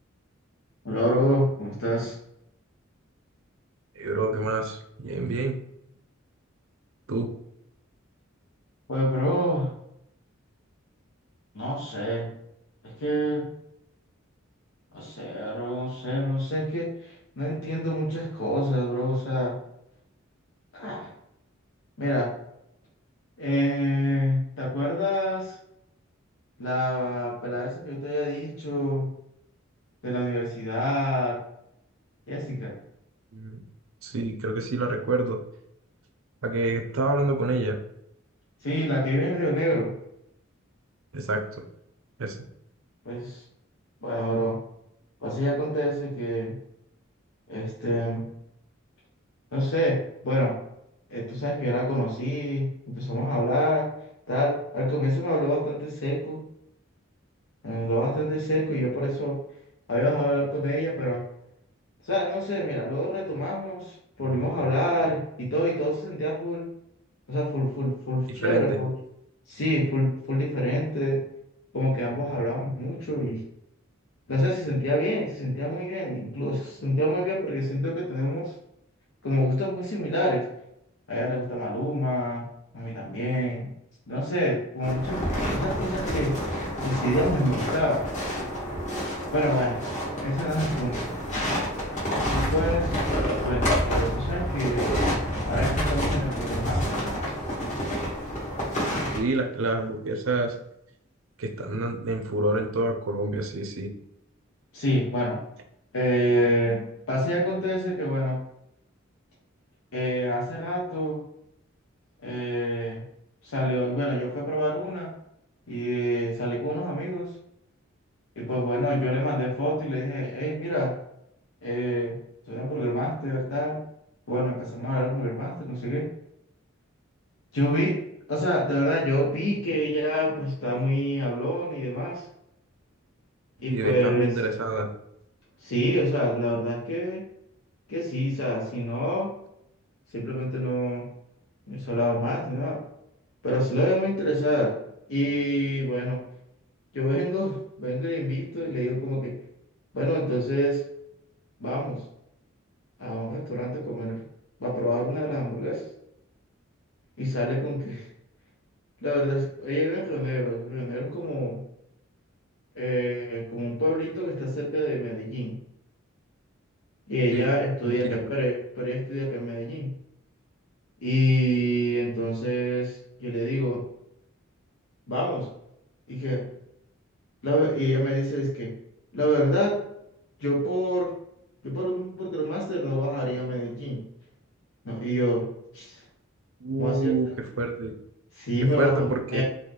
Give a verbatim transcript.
Hola, bro, ¿cómo estás? Y bro, ¿qué más? Bien, bien. ¿Tú? Pues, bro, no sé. Es que, no sé, bro, no sé, no sé, es que no entiendo muchas cosas, bro. O sea, ah, mira, eh, ¿te acuerdas la pelada esa que yo te había dicho de la universidad, Jessica? Mm, Sí, creo que sí la recuerdo. La que estaba hablando con ella. Sí, la que vive en Río Negro. Exacto. Ese. Pues, bueno, bro, pues sí acontece que, este, no sé, bueno, eh, tú sabes que yo la conocí, empezamos a hablar, tal. Al comienzo me habló bastante seco, me habló bastante seco y yo por eso había dejado de hablar con ella, pero, o sea, no sé, mira, luego retomamos, volvimos a hablar y todo, y todo se sentía full, o sea, full, full, full chévere, Diferente. full, sí, full, full diferente, como que ambos hablábamos mucho y, no sé, se sentía bien, se sentía muy bien, incluso se sentía muy bien porque siento que tenemos como gustos muy similares. A ella le gusta Maluma, a mí también. No sé, como muchas, muchas cosas que coincidíamos en gustar. Bueno, bueno, ese no es el punto. Después, bueno, pero tú sabes que ahora que estamos en el programa, Sí, la- las hamburguesas que están en furor en toda Colombia, sí, sí. sí, bueno, eh, pasa y acontece que, bueno, eh, hace rato eh, salió, bueno, yo fui a probar una y eh, salí con unos amigos. Y pues bueno, yo le mandé foto y le dije, hey, mira, eh, soy una Burger Master, tal. Bueno, empezamos a hablar de Burger Master, no sé qué. Yo vi, o sea, de verdad, yo vi que ella pues estaba muy hablón y demás. Y Y está muy pues, interesada. sí, o sea, la verdad es que, que sí, o sea, si no, simplemente no, no se hablaba más, ni nada. Pero sí la veo muy interesada. Y bueno, yo vengo, vengo y le invito y le digo como que, bueno, entonces vamos a un restaurante a comer, a probar una de las hamburguesas. Y sale con que, la verdad es, ella vive en Río Negro. Río Negro es como, eh, como un pueblito que está cerca de Medellín. Y ella Sí, estudia acá, entiendo. pero, pero ella estudia acá en Medellín. Y entonces yo le digo, vamos. Y, que, la ve- y ella me dice, es que, la verdad, yo por, yo por un Burger Master no bajaría a Medellín. No, y yo, ¿cómo así? Uh, qué fuerte. Sí, Qué fuerte pero, porque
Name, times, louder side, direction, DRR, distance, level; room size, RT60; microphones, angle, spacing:
voice 1, 0.8-2.1 8.9-9.7 11.5-12.3 12.8-13.5 14.9-19.5 20.7-21.1 22.0-22.3 23.4-25.6 26.6-29.1 30.0-31.4 32.3-32.7 38.6-39.9 43.0-43.4 44.0-44.6 45.2-46.6 47.5-48.3 49.5-50.6 51.1-53.9 54.3-56.4 57.6-59.4 59.9-61.2 62.0-66.7 67.3-68.9 69.5-71.2 71.7-73.4 74.3-78.5 79.2-80.5 81.1-82.5 82.7-83.7 84.1-85.2 85.5-86.4 86.8-88.0 89.3-89.9 90.2-91.0 92.1-93.0 93.4-94.9 95.5-97.1 104.7-105.4 105.9-108.4 109.9-111.2 112.2-113.0 113.4-115.1 115.7-117.3 118.4-120.9 121.6-122.2 122.5-123.8 124.3-126.1 127.5-128.0 128.3-132.2 133.6-134.3 135.6-137.2 137.9-139.3 140.1-141.1 141.7-142.8 143.4-144.8 145.1-146.2 146.9-149.3 149.9-150.8 151.6-152.0 153.0-154.2 154.6-155.8 157.2-158.0 159.0-161.6 162.7-165.6 167.1-169.9 171.0-173.8 175.1-175.5 176.1-176.5 177.4-178.7 179.1-179.8 180.4-181.1 181.6-184.0 184.8-185.5 185.7-186.0 186.8-187.1 188.4-189.4, equal, 85° left, -4 dB, 0.8 m, -27 dB
voice 2, 4.0-5.6 7.1-7.3 33.3-33.6 34.0-35.4 36.4-37.8 41.1-41.4 42.2-42.4 68.3-68.8 99.1-100.5 101.4-103.9 133.7-134.9 167.3-167.5 167.8-168.3 186.6-187.9 188.8-189.4, right 2 dB, 90° right, 6 dB, 0.6 m, -27 dB
sound 1, 84.8-99.2, equal, 35° left, 1.2 m, -28 dB
3.9 x 2.7 x 3.2 m, 0.78 s
head